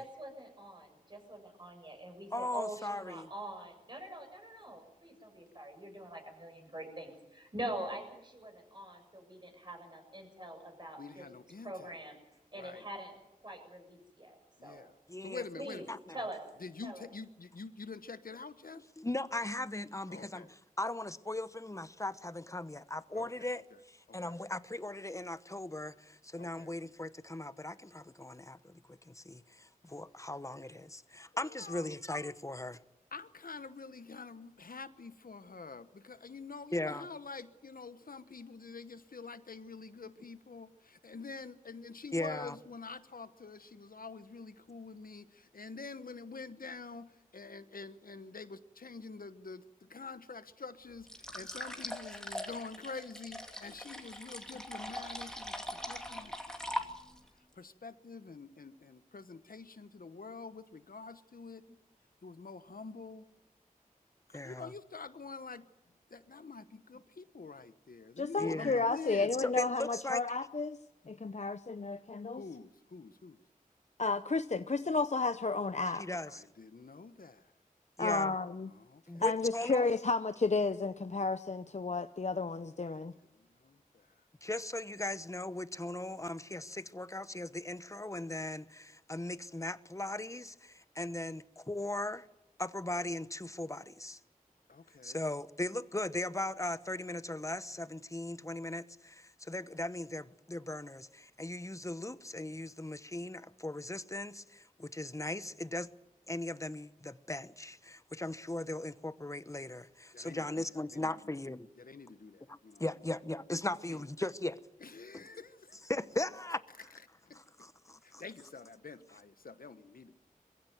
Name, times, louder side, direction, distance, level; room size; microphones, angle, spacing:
voice 1, 0.0-11.3 11.6-12.1 12.5-13.1 13.4-14.9 15.6-16.4 16.8-17.1, right 1 dB, 30° right, 7.1 m, -44 dB
voice 2, 2.3-3.3 15.1-16.1 19.0-32.8 36.7-37.1 42.1-42.6 54.5-54.6 64.3-64.7 68.4-68.8 69.4-70.2 75.9-76.4 78.0-78.3 79.1-79.9 84.4-92.3 92.6-94.2 95.0-105.9 106.3-111.7 112.5-114.6 115.1-115.3 115.9-116.6 117.3-118.2, left 2 dB, 20° left, 0.9 m, -38 dB
voice 3, 11.0-12.0 12.5-12.9 14.6-14.9 15.2-15.9 16.6-18.8 20.1-20.5 23.1-23.8 24.1-24.3 26.4-26.7 31.3-32.0 33.1-56.3 57.6-61.6 62.2-63.3 64.3-65.6 66.1-69.4 72.3-73.4 76.3-77.4 78.7-79.0 82.8-83.0 83.4-84.1 94.7-95.2 110.1-110.7 110.9-111.1 111.8-112.8 113.9-114.0 114.8-115.8 117.2-117.4 118.0-120.1, left 4 dB, 80° left, 1.1 m, -47 dB
sound 1, 51.1-57.3, equal, 5° left, 2.7 m, -41 dB
voice 4, 68.2-70.8 71.1-72.4 74.0-76.0 78.0-78.7 79.2-83.1, left 3 dB, 55° left, 0.7 m, -32 dB
22.0 x 16.0 x 9.3 m
wide cardioid pair, 40°, 15 cm